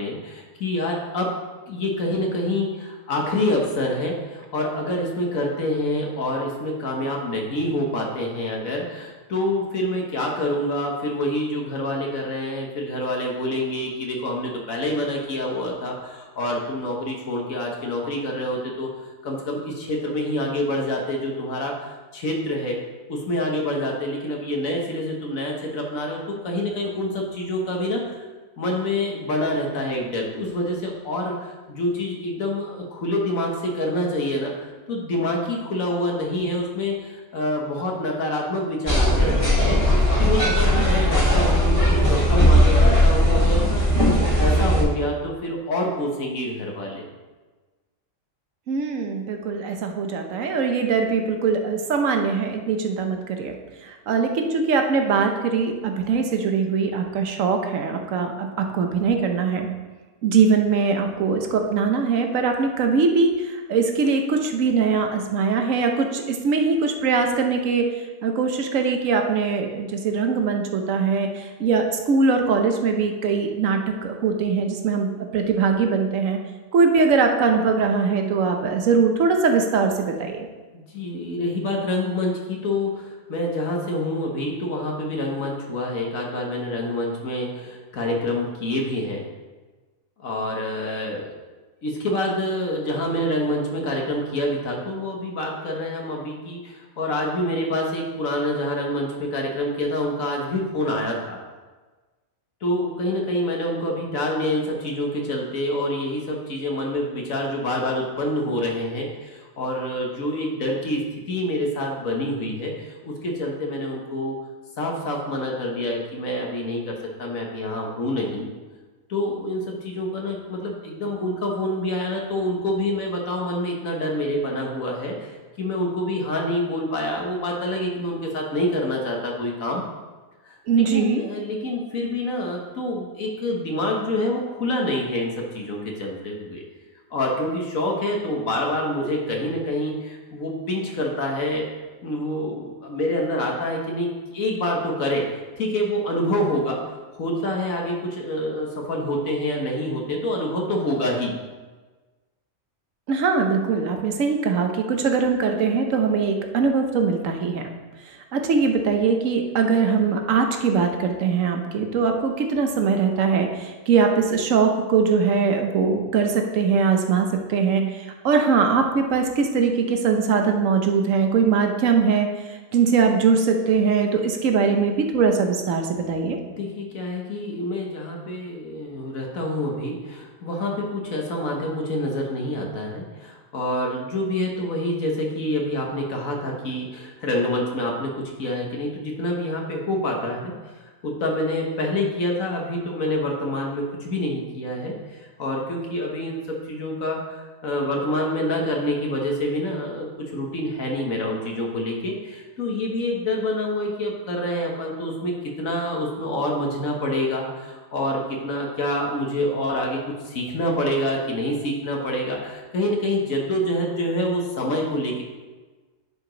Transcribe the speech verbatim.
कि यार अब ये कहीं न कहीं आखिरी अवसर है और अगर इसमें करते हैं और इसमें कामयाब नहीं हो पाते हैं अगर, तो फिर मैं क्या करूँगा? फिर वही जो घरवाले कर रहे हैं, फिर घरवाले बोलेंगे कि देखो हमने तो पहले ही मना किया हुआ था और तुम नौकरी छोड़ के आज की नौकरी कर रहे होते तो कम से कम इस क्षेत्र में ही आगे बढ़ जाते, जो तुम्हारा क्षेत्र है उसमें आगे बढ़ जाते। लेकिन अब ये नए सिरे से तुम नया क्षेत्र अपना रहे हो, तो कहीं न कहीं उन सब चीज़ों का भी ना मन में बना रहता है एक डर। उस वजह से और जो चीज़ एकदम खुले दिमाग से करना चाहिए ना, तो दिमाग ही खुला हुआ नहीं है, उसमें अ, बहुत नकारात्मक विचार आते रहते हैं कि नहीं ये मैं करता हूँ, तो डॉक्टर माने करता हूँ, अगर ऐसा हो गया तो फिर और कोसेंगे घर वाले। हुँ, बिल्कुल ऐसा हो जाता है और ये डर भी बिल्कुल अ, सामान्य है, इतनी चिंता मत करिए। अ, लेकिन चूँकि आपने बात करी अभिनय से जुड़ी हुई, आपका शौक है, आपका आप आपको अभिनय करना है, जीवन में आपको इसको अपनाना है, पर आपने कभी भी इसके लिए कुछ भी नया आज़माया है या कुछ इसमें ही कुछ प्रयास करने की अ, कोशिश करी कि आपने, जैसे रंगमंच होता है या स्कूल और कॉलेज में भी कई नाटक होते हैं जिसमें हम प्रतिभागी बनते हैं। कोई भी अगर आपका अनुभव रहा है तो आप ज़रूर थोड़ा-सा विस्तार से बताइए? जी, रही बात रंगमंच की, तो मैं जहाँ से हूँ अभी तो वहाँ पे भी रंगमंच हुआ है, एक आध बार मैंने रंगमंच में कार्यक्रम किए भी हैं। और अ, इसके बाद अ, जहाँ मैंने रंगमंच में कार्यक्रम किया भी था, तो वो अभी बात कर रहे हैं हम अभी की, और आज भी मेरे पास एक पुराना जहाँ रंगमंच पे कार्यक्रम किया था, उनका आज भी फ़ोन आया था। तो कहीं न कहीं मैंने उनको अभी टाल दिया इन सब चीज़ों के चलते, और यही सब चीज़ें मन में विचार जो बार-बार उत्पन्न हो रहे हैं और जो एक डर की स्थिति मेरे साथ बनी हुई है, उसके चलते मैंने उनको साफ-साफ मना कर दिया है कि मैं अभी नहीं कर सकता, मैं अभी यहाँ हूँ नहीं। तो इन सब चीज़ों का ना मतलब एकदम उनका फ़ोन भी आया ना, तो उनको भी मैं बताऊँ मन में इतना डर मेरे बना हुआ है कि मैं उनको भी हाँ नहीं बोल पाया। वो बात अलग है कि मैं उनके साथ नहीं करना चाहता कोई काम, जी। लेकिन अ, लेकिन फिर भी ना तो एक दिमाग जो है वो खुला नहीं है इन सब चीज़ों के चलते हुए, और क्योंकि शौक है तो बार-बार मुझे कहीं न कहीं वो पिंच करता है, वो मेरे अंदर आता है कि नहीं एक बार तो करें, ठीक है वो अनुभव होगा, होता है आगे कुछ अ, सफल होते हैं या नहीं होते तो अनुभव तो होगा ही। हाँ, बिल्कुल, आपने सही कहा कि कुछ अगर हम करते हैं तो हमें एक अनुभव तो मिलता ही है। अच्छा ये बताइए कि अगर हम आज की बात करते हैं आपकी, तो आपको कितना समय रहता है कि आप इस शौक को जो है वो कर सकते हैं, आज़मा सकते हैं? और हाँ, आपके पास किस तरीके के संसाधन मौजूद हैं? कोई माध्यम है जिनसे आप जुड़ सकते हैं? तो इसके बारे में भी थोड़ा-सा विस्तार से बताइए। देखिए क्या है कि मैं जहाँ पे अ, रहता हूँ अभी, वहाँ पे कुछ ऐसा माध्यम मुझे नज़र नहीं आता है, और जो भी है तो वही जैसे कि अभी आपने कहा था कि रंगमंच में आपने कुछ किया है कि नहीं, तो जितना भी यहाँ पे हो पाता है, उतना मैंने पहले किया था, अभी तो मैंने वर्तमान में कुछ भी नहीं किया है। और क्योंकि अभी इन सब चीज़ों का अ, वर्तमान में ना करने की वजह से भी ना कुछ रूटीन है नहीं मेरा उन चीज़ों को लेके, तो ये भी एक डर बना हुआ है कि अब कर रहे हैं अपन तो उसमें कितना उसमें और मँझना पड़ेगा, और कितना क्या मुझे और आगे कुछ सीखना पड़ेगा कि नहीं सीखना पड़ेगा। कहीं न कहीं जद्दोजहद जो है वो समय को लेके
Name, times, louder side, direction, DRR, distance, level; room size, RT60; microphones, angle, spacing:
voice 1, 0.0-1.3 1.7-18.9 19.2-22.8 23.1-28.2 28.6-43.7 44.0-47.1 80.7-89.2 90.2-91.3 91.8-101.4 102.6-114.4 114.8-118.5 119.1-129.8 130.4-136.6 137.1-141.7 142.0-151.3 176.5-215.2, left 1 dB, 80° left, 0 dB, 1.6 m, -27 dB
Ben Shewmaker - Noodle Soup Restaurant, 38.9-44.8, equal, 25° left, 1.5 m, -18 dB
voice 2, 48.7-53.5 53.8-59.7 60.2-67.9 68.2-76.4 76.7-80.5 130.7-131.2 153.1-157.7 158.3-172.3 172.7-176.4, right 5 dB, 70° right, 4 dB, 1.2 m, -21 dB
10.0 x 4.9 x 3.9 m, 1.3 s
omnidirectional pair, 1.4 m